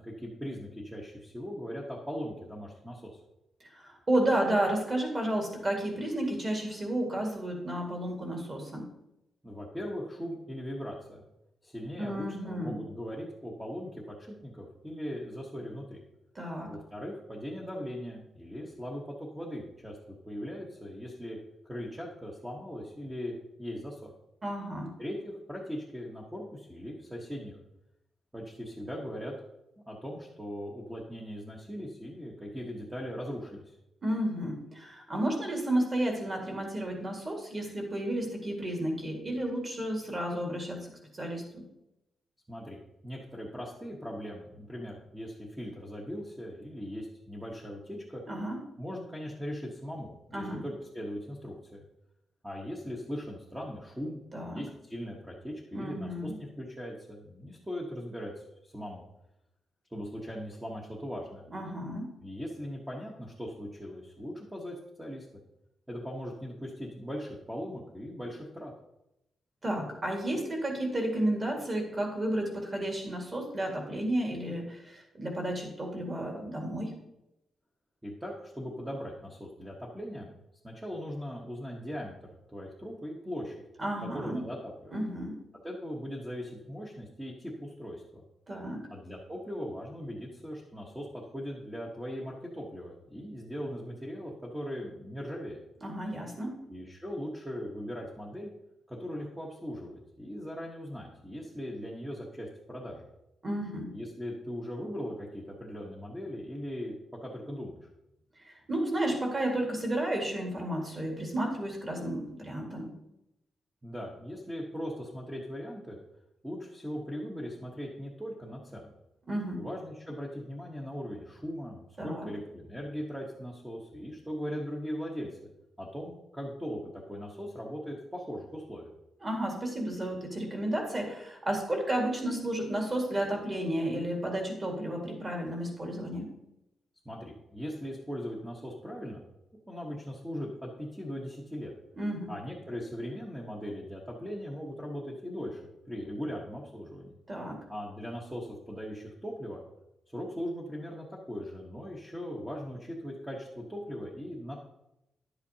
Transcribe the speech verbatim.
Какие признаки чаще всего говорят о поломке домашних насосов? О, да, да. Расскажи, пожалуйста, какие признаки чаще всего указывают на поломку насоса? Ну, во-первых, шум или вибрация. Сильнее обычного Мгм. могут говорить о поломке подшипников или засоре внутри. Так. Во-вторых, падение давления или слабый поток воды часто появляются, если крыльчатка сломалась или есть засор. Ага. В-третьих, протечки на корпусе или в соседних почти всегда говорят о том, что уплотнения износились или какие-то детали разрушились. Мгм. А можно ли самостоятельно отремонтировать насос, если появились такие признаки? Или лучше сразу обращаться к специалисту? Смотри, некоторые простые проблемы, например, если фильтр забился или есть небольшая утечка, Ага. можно, конечно, решить самому, если Ага. только следовать инструкции. А если слышен странный шум, Так. есть сильная протечка или насос не Мгм. включается, не стоит разбирать самому, чтобы случайно не сломать что-то важное. Ага. И если непонятно, что случилось, лучше позвать специалиста. Это поможет не допустить больших поломок и больших трат. Так, а есть ли какие-то рекомендации, как выбрать подходящий насос для отопления или для подачи топлива домой? Итак, чтобы подобрать насос для отопления, сначала нужно узнать диаметр твоих труб и площадь, которую Ага. надо отапливать. Мгм. От этого будет зависеть мощность и тип устройства. Так. А для топлива важно убедиться, что насос подходит для твоей марки топлива и сделан из материалов, которые не ржавеют. Ага, ясно. И еще лучше выбирать модель, которую легко обслуживать, и заранее узнать, есть ли для нее запчасти в продаже. Мгм. Если ты уже выбрала какие-то определенные модели или пока только думаешь. Ну, знаешь, пока я только собираю еще информацию и присматриваюсь к разным вариантам. Да, если просто смотреть варианты, лучше всего при выборе смотреть не только на цену. Мгм. Важно еще обратить внимание на уровень шума, сколько Так. электроэнергии тратит насос и что говорят другие владельцы о том, как долго такой насос работает в похожих условиях. Ага, спасибо за вот эти рекомендации. А сколько обычно служит насос для отопления или подачи топлива при правильном использовании? Смотри, если использовать насос правильно, он обычно служит от пяти до десяти лет, а Мгм. некоторые современные модели для отопления могут работать и дольше при регулярном обслуживании. Так. А для насосов, подающих топливо, срок службы примерно такой же, но еще важно учитывать качество топлива и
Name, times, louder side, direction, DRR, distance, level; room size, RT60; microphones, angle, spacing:
voice 1, 0.0-3.2 9.4-11.2 11.6-16.0 16.7-21.4 21.6-24.1 25.0-27.6 28.3-29.3 29.9-33.8 42.5-42.8 43.0-48.2 48.8-51.8 52.4-59.0 59.9-61.5 62.2-65.2 65.9-68.7 78.0-80.3 80.6-82.2 82.5-83.6 84.0-84.9 85.6-88.2 88.9-95.6 96.7-98.5 98.9-103.0 103.9-106.9 107.2-107.8 113.8-116.0 116.4-118.9 119.6-125.4 125.8-128.9 137.0-139.2 139.7-141.7 142.3-147.1 147.7-149.6 150.1-154.6, equal, 5° right, -4 dB, 1.0 m, -39 dB
voice 2, 3.6-8.9 12.0-12.8 16.4-16.8 24.4-24.9 34.0-41.6 48.3-48.6 50.3-50.6 54.3-54.6 55.7-56.4 61.5-62.1 69.6-76.9 83.8-84.4 84.9-85.4 88.5-88.8 95.8-96.6 103.4-103.9 108.4-112.9 119.3-119.6 122.0-122.3 129.2-136.3 142.0-142.3 147.3-147.6, right 1 dB, 25° right, 1 dB, 1.8 m, -32 dB
10.5 x 8.0 x 2.8 m, 0.87 s
wide cardioid pair, 175°, 0 cm